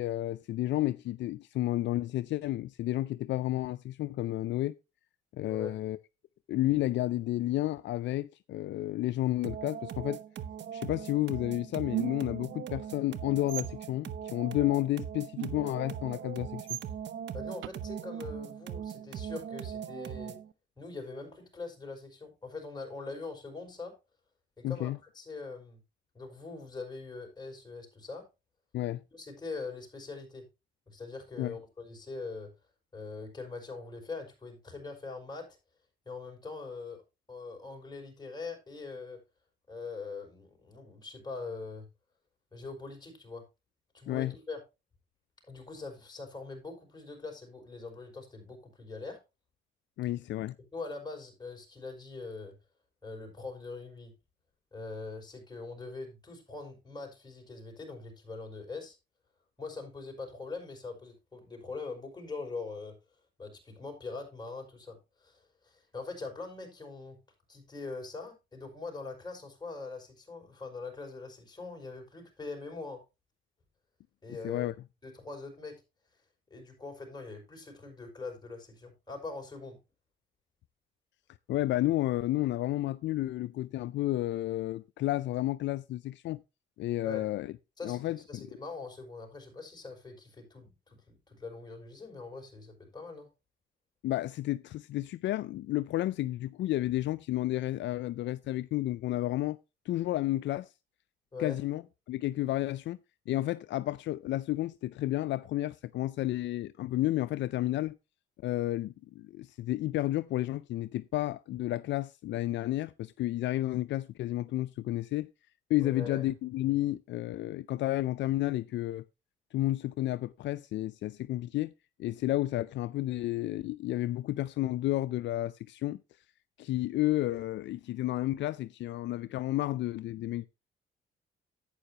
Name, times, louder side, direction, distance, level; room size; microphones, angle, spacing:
voice 1, 0.0-4.7 5.4-6.0 6.5-10.2 10.7-16.8 24.6-25.0 28.7-29.0 31.4-31.5 44.1-44.3 50.0-50.6 74.4-74.7 81.5-86.4 86.8-87.5 87.8-88.5 94.0-99.6 99.9-100.7 101.4-101.8 102.1-103.0 103.3-107.9 108.4-115.3 115.7-119.0 119.5-121.7 122.0-126.0 126.6-130.5, left 15 dB, 70° left, 0.5 m, -31 dB
sound 1, 9.4-20.5, right 8 dB, 65° right, 1.0 m, -40 dB
sound 2, 11.9-12.4 13.5-13.7 15.4-15.8 16.7-16.8 17.6-17.7, right 15 dB, 90° right, 0.5 m, -35 dB
voice 2, 17.3-20.4 20.8-23.9 24.6-25.8 26.1-28.3 29.1-30.4 30.9-32.5 32.9-35.6 36.0-37.0 37.3-39.2 39.7-41.9 42.5-43.4 43.9-44.6 45.5-49.2 50.7-52.5 53.0-54.1 54.7-59.0 59.6-62.9 63.4-67.2 67.5-73.0 74.2-74.7 75.0-75.8 76.5-79.8 87.0-87.2 87.8-93.3 101.3-101.6 115.8-116.3, left 3 dB, 20° left, 5.2 m, -42 dB
11.5 x 8.8 x 2.9 m
cardioid pair, 100°, 19 cm